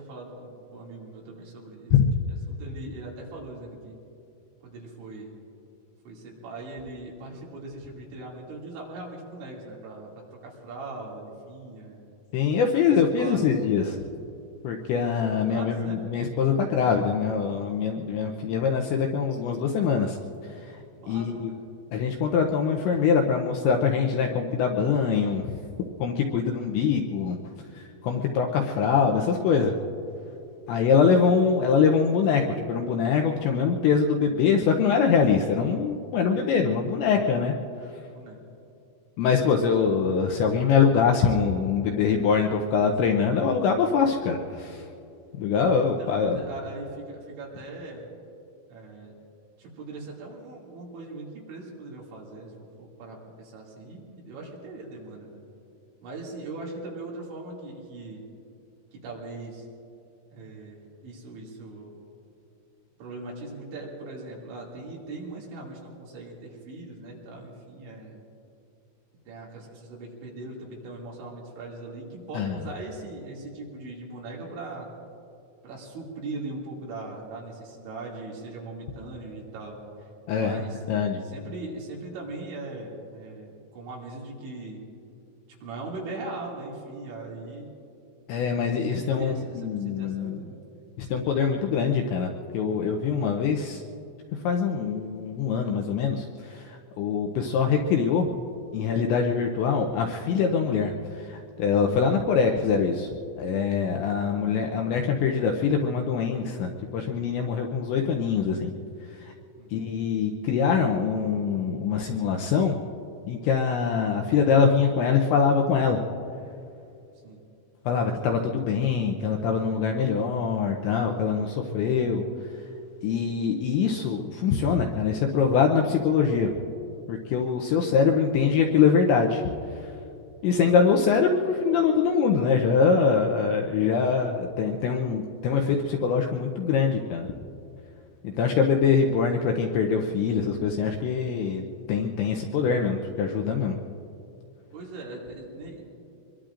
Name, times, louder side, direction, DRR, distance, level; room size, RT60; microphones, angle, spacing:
voice 1, 0.0-1.9 2.5-4.0 4.6-5.3 6.1-10.1 10.4-12.1 13.2-13.6 15.5-16.1 21.0-21.5 31.2-31.4 38.1-38.4 46.0-48.1 48.7-49.1 49.6-55.3 56.0-58.2 58.9-59.7 60.3-61.9 63.0-68.2 69.3-74.9 75.6-80.1 80.4-80.8 81.2-84.8 85.5-87.7 88.8-90.6 104.2-104.6 109.6-109.8 117.2-117.4 133.7-134.0 144.7-145.9, right 2 dB, 65° right, -3 dB, 4.6 m, -40 dB
voice 2, 12.3-14.0 14.6-20.2 20.4-20.8 21.1-21.5 21.9-25.6 26.0-27.4 27.7-29.7 30.7-37.6 39.2-44.9 45.4-46.4 72.3-72.6 80.3-80.6 80.9-81.2 88.3-90.4 91.0-93.8 94.3-98.3 98.7-103.1 103.4-108.7 109.1-109.3 109.7-112.8 113.3-116.0 117.9-122.7 123.0-126.5 127.1-129.9 130.4-137.3 138.2-143.8, left 6 dB, 80° left, 2 dB, 2.7 m, -24 dB
25.5 x 22.5 x 2.5 m, 2.7 s
omnidirectional pair, 5.9 m